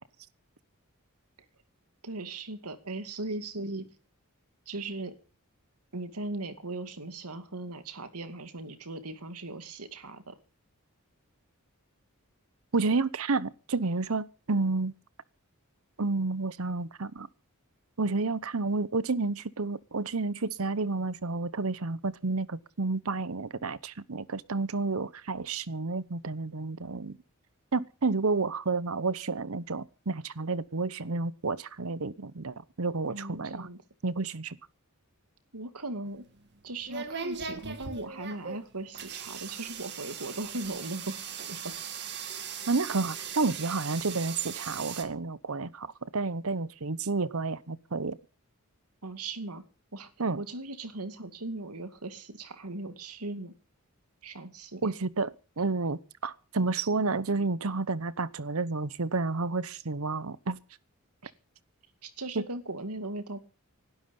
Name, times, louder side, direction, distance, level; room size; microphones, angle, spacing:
voice 1, 2.0-3.9 4.7-5.2 5.9-10.4 33.1-33.8 35.5-36.2 36.6-41.7 49.0-49.6 49.9-50.1 50.4-53.5 54.2-54.9 61.2-61.3 62.0-63.4, right 2 dB, 90° right, 2.4 m, -38 dB
voice 2, 12.7-14.9 16.0-17.3 18.0-27.2 27.7-33.7 34.0-34.6 42.7-48.2 50.2-50.4 54.8-55.3 55.6-60.6 62.3-62.5, right 3 dB, 70° right, 0.9 m, -30 dB
sound 1, 36.0-45.0, right 6 dB, 50° right, 2.2 m, -39 dB
20.0 x 12.0 x 5.5 m
head